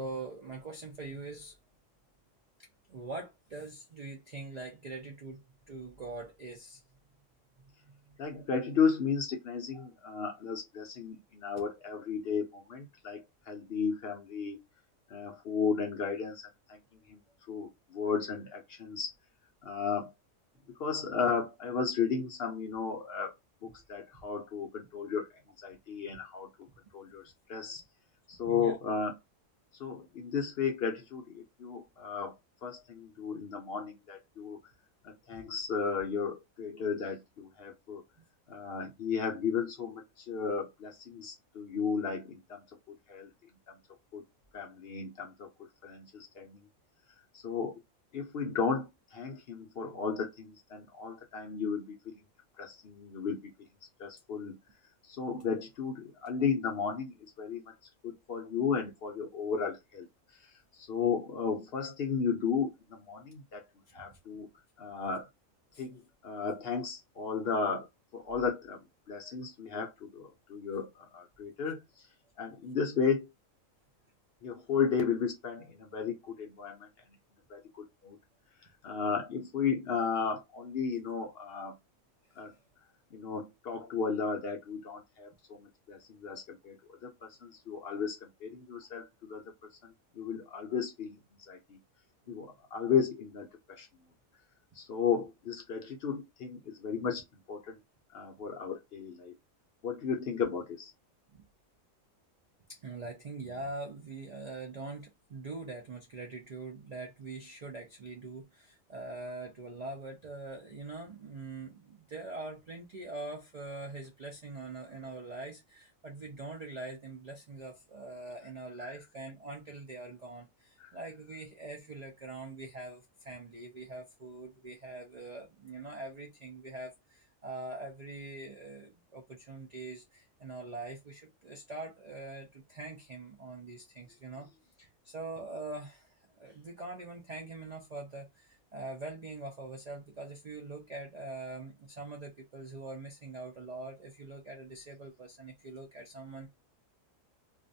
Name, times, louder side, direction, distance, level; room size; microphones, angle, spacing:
voice 1, 0.0-1.6 2.9-6.8 7.8-8.2 24.1-24.2 28.4-28.8 29.9-30.1 35.3-35.4 38.2-38.3 64.1-64.2 65.7-65.8 101.3-101.4 102.7-134.5 134.8-146.5, right 2 dB, 65° right, 0.4 m, -43 dB
voice 2, 8.2-14.6 15.1-16.8 17.1-17.2 17.5-19.1 19.6-20.1 20.8-23.3 23.6-25.3 25.6-26.5 26.9-27.2 27.5-27.8 28.3-29.2 29.8-32.4 32.6-34.6 35.0-38.0 38.5-42.6 43.1-43.3 43.7-43.8 44.1-44.2 44.5-45.5 45.8-46.7 47.3-47.8 48.1-52.1 52.6-53.5 54.0-54.6 55.0-57.7 58.0-63.6 63.9-64.5 64.8-65.3 65.8-67.9 68.1-68.8 69.1-72.1 72.4-73.3 74.4-76.9 77.5-78.2 78.8-81.8 82.4-82.5 83.1-86.8 87.0-91.2 91.5-91.8 92.3-93.9 94.7-97.8 98.1-99.3 99.8-100.9 120.8-120.9, left 6 dB, 60° left, 0.7 m, -34 dB
2.5 x 2.2 x 2.6 m
omnidirectional pair, 1.4 m